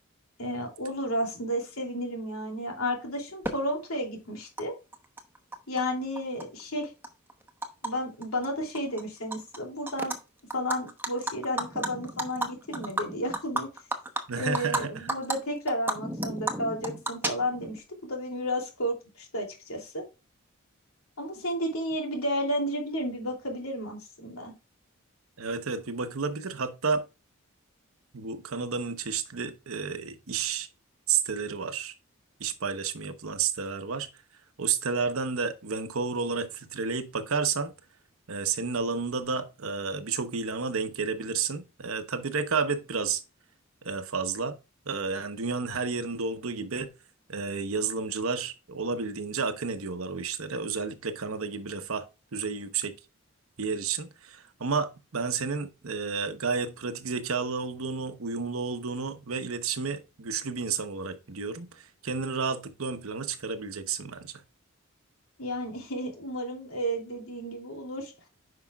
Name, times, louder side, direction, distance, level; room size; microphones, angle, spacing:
voice 1, 0.4-4.7 5.7-6.9 7.8-10.2 10.5-13.7 14.4-20.0 21.2-24.5 65.4-68.1, equal, 90° left, 2.7 m, -32 dB
Animal, 3.4-3.5 4.6-4.7 4.9-5.8 6.2-7.9 8.2-8.5 8.7-9.6 9.9-10.2 10.5-14.8 15.1-15.3 15.7-17.8, right 2 dB, 10° right, 0.9 m, -32 dB
voice 2, 14.3-15.1 25.4-27.1 28.1-30.7 31.1-31.9 32.4-34.1 34.6-37.7 38.3-43.2 43.8-44.6 44.9-46.9 47.3-52.9 53.6-64.4, right 5 dB, 75° right, 0.9 m, -31 dB
9.6 x 5.6 x 2.3 m
head